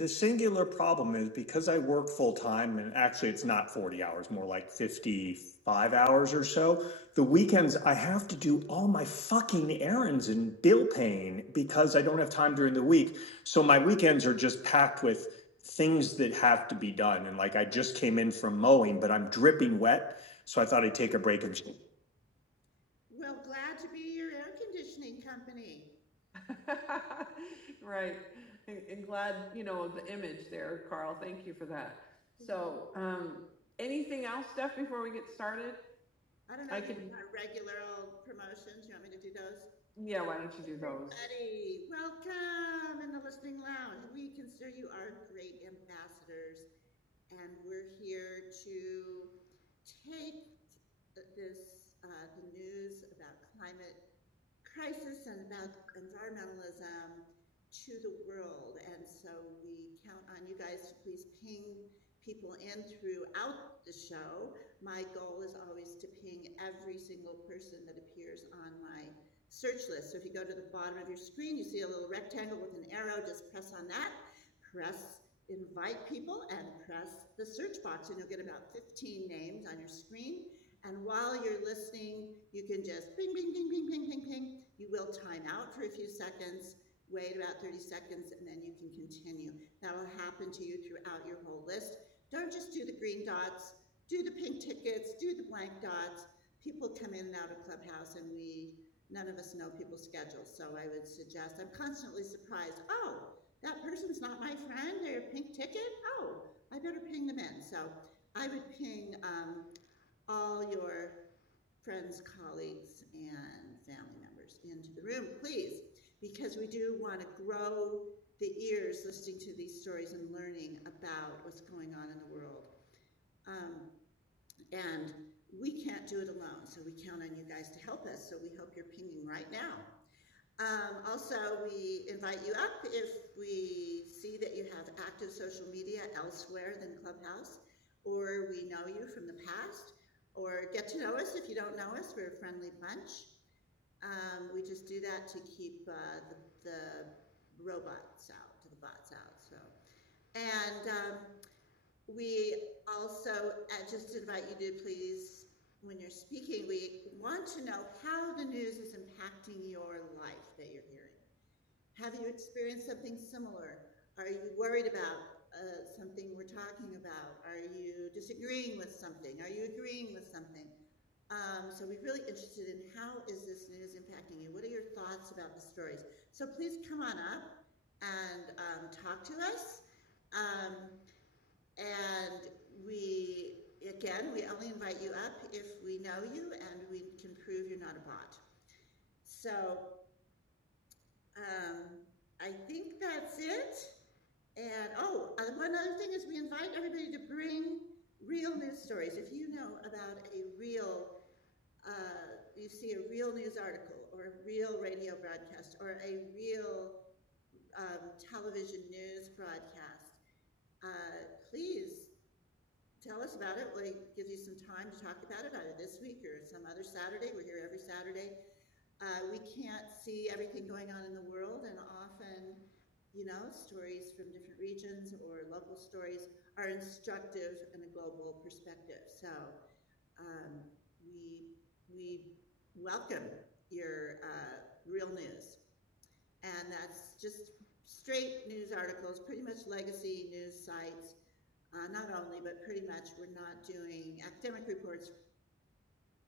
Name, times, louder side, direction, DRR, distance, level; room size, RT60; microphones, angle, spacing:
voice 1, 0.0-5.4 5.7-15.2 15.7-21.7, left 2 dB, 35° left, 10 dB, 2.0 m, -28 dB
voice 2, 23.1-25.8 32.4-32.7 36.5-39.6 40.8-46.6 47.3-49.3 49.9-50.4 51.4-51.6 52.0-53.9 54.6-57.2 57.7-61.8 62.2-63.6 63.8-69.1 69.5-75.2 75.5-80.4 80.8-84.5 84.8-86.7 87.1-89.5 89.8-91.9 92.3-93.7 94.1-96.1 96.6-98.7 99.1-103.2 103.6-106.4 106.7-107.9 108.3-109.6 110.3-111.1 111.8-118.0 118.4-122.7 123.4-123.8 124.7-125.1 125.5-129.8 130.3-137.6 138.0-139.9 140.3-143.2 144.0-146.4 146.6-147.1 147.5-150.1 150.3-151.3 152.1-155.4 155.8-161.1 162.0-163.8 164.2-165.2 165.5-170.7 171.3-176.0 176.3-177.4 178.0-181.2 181.8-183.5 183.8-188.4 188.7-188.8 189.3-189.9 191.3-192.0 192.4-193.9 194.6-197.8 198.2-201.1 201.8-206.9 207.5-210.0 210.8-212.0 213.0-218.3 219.0-222.6 223.1-226.3 226.6-229.5 230.2-230.6 231.0-231.4 231.9-232.2 232.7-233.3 233.7-235.5 236.4-237.4 237.9-241.1 241.7-245.1, left 2 dB, 55° left, 10 dB, 4.8 m, -43 dB
voice 3, 26.3-33.4 33.8-35.8 36.7-37.1 40.0-41.2, equal, 5° left, 3 dB, 3.0 m, -41 dB
28.0 x 27.5 x 7.0 m, 0.63 s
head